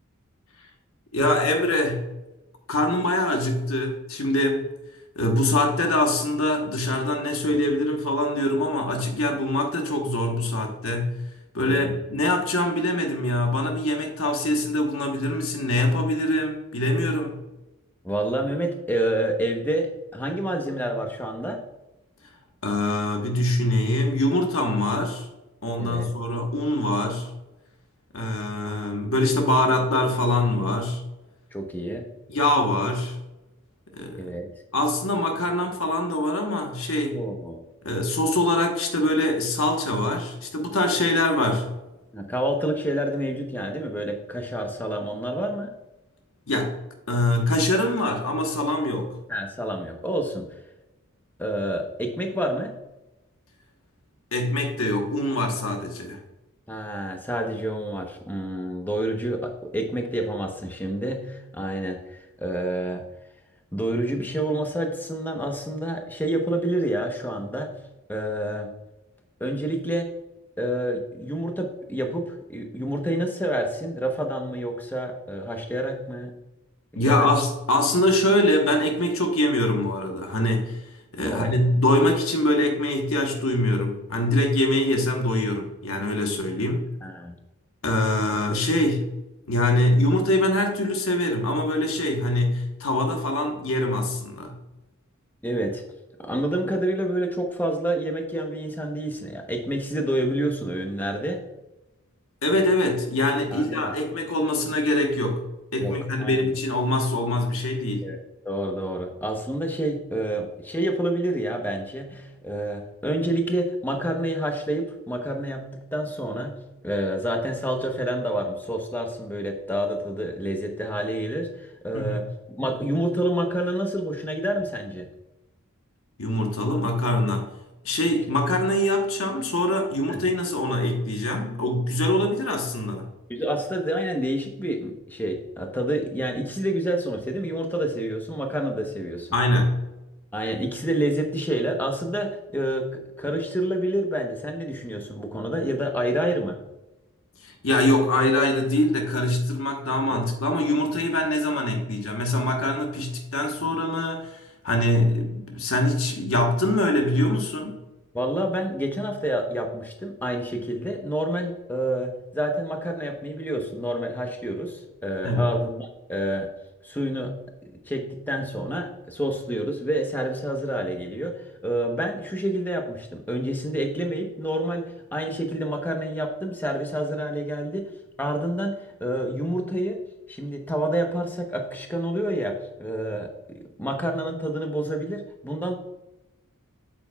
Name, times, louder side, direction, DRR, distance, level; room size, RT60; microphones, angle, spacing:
voice 1, 1.1-2.1 2.7-4.7 5.2-11.3 11.5-17.5 22.6-25.3 25.6-27.3 28.1-31.1 32.3-33.2 33.9-34.3 34.7-37.3 37.8-41.7 46.5-46.8 47.1-49.1 54.3-56.2 76.9-80.8 81.1-86.9 87.8-89.2 89.5-94.6 102.4-108.1 121.9-122.3 126.2-127.5 127.8-133.1 139.3-139.8 147.4-157.8 165.2-165.5, left 1 dB, 70° left, 3 dB, 1.1 m, -24 dB
voice 2, 11.7-12.0 18.0-21.6 25.8-26.1 31.5-32.1 34.2-34.5 37.1-37.6 42.1-45.7 49.3-50.4 51.4-52.7 56.7-63.0 63.7-67.7 68.1-68.7 69.4-70.1 70.6-76.3 76.9-77.3 81.2-81.6 87.0-87.3 95.4-95.8 96.2-101.4 103.5-103.9 105.8-105.9 106.2-106.5 108.0-116.6 116.8-122.2 122.6-125.1 130.1-130.2 133.3-139.3 140.3-146.6 150.1-150.2 158.1-166.5 166.8-167.3 167.9-177.9 178.2-180.0 180.3-185.8, right 1 dB, 10° left, 4 dB, 0.9 m, -28 dB
8.7 x 7.7 x 2.3 m, 0.98 s
head